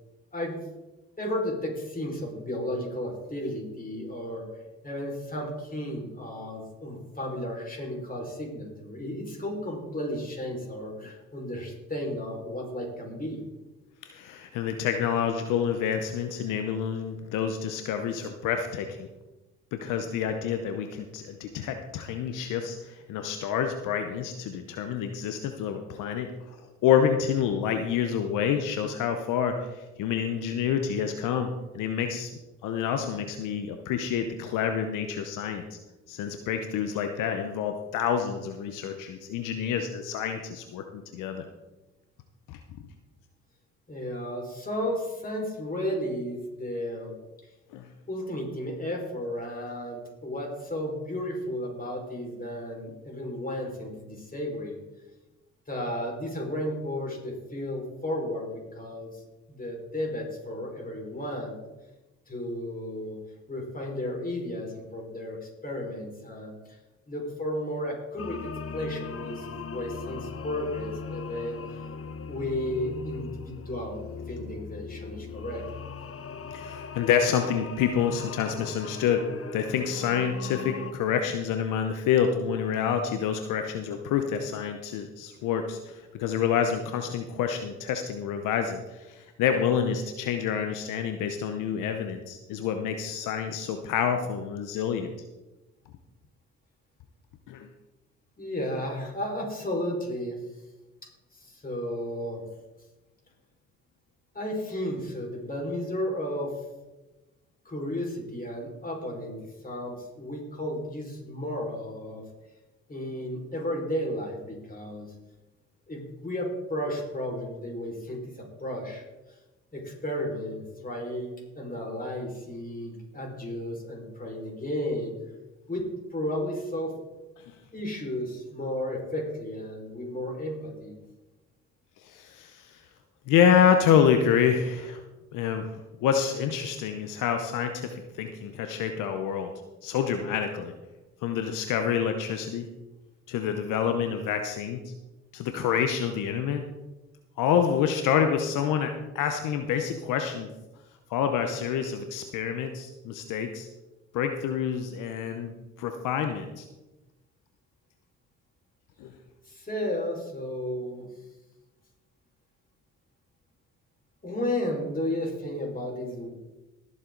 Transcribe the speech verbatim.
I've ever detect signs of biological activity or even some kind of unfamiliar chemical signature. It's how completely change our understanding of what life can be. And the technological advancements enabling those discoveries are breathtaking because the idea that we can t- detect tiny shifts in a star's brightness to determine the existence of a planet orbiting light years away shows how far human ingenuity has come. And it makes and it also makes me appreciate the collaborative nature of science, since breakthroughs like that involve thousands of researchers, engineers, and scientists working together. Yeah, so science really is the ultimate team effort, and what's so beautiful about is that even when scientists disagree, the disagreement push the field forward because the debates for everyone to refine their ideas, improve their experiments, and look for more accurate explanation is why science progress even we individual findings they change correct. And that's something people sometimes misunderstood. They think scientific corrections undermine the field, when in reality, those corrections are proof that science works because it relies on constant questioning, testing, and revising. That willingness to change our understanding based on new evidence is what makes science so powerful and resilient. Yeah, a- absolutely. So I think so. The balance of curiosity and opponent is something we could use more of in everyday life because if we approach problems the way scientists approach experiments, trying, analyzing, adjust, and trying again, we'd probably solve issues more effectively and with more empathy. Yeah, I totally agree. And what's interesting is how scientific thinking has shaped our world so dramatically, from the discovery of electricity to the development of vaccines to the creation of the internet, all of which started with someone asking a basic question, followed by a series of experiments, mistakes, breakthroughs, and refinements. So, so when do you think about this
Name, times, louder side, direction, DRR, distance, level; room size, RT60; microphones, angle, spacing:
voice 1, 0.3-0.7 1.2-4.5 4.8-13.4 43.9-47.1 48.1-54.8 55.7-59.2 59.5-61.6 62.3-63.2 63.5-66.8 67.1-71.8 72.3-75.7 98.4-100.4 101.3-102.4 104.3-106.6 107.6-112.2 112.9-115.1 115.9-119.0 119.7-125.1 125.7-127.0 127.7-130.9 159.4-161.1 164.2-166.3, left 1 dB, 25° left, 0 dB, 4.9 m, -33 dB
voice 2, 14.0-19.1 19.7-32.3 32.6-35.8 36.1-41.5 42.5-42.6 47.7-47.9 76.5-79.2 79.5-95.1 97.5-97.7 132.0-132.8 133.3-135.0 135.3-139.5 139.8-140.7 141.2-142.7 143.3-144.9 145.3-146.6 147.4-150.5 151.1-153.7 154.1-155.5 155.8-156.7 159.0-159.1, left 8 dB, 80° left, 6 dB, 0.9 m, -27 dB
sound 1, 68.2-80.9, left 5 dB, 45° left, 1.1 m, -39 dB
18.5 x 7.7 x 3.9 m, 1.1 s
supercardioid pair, 55°, 31 cm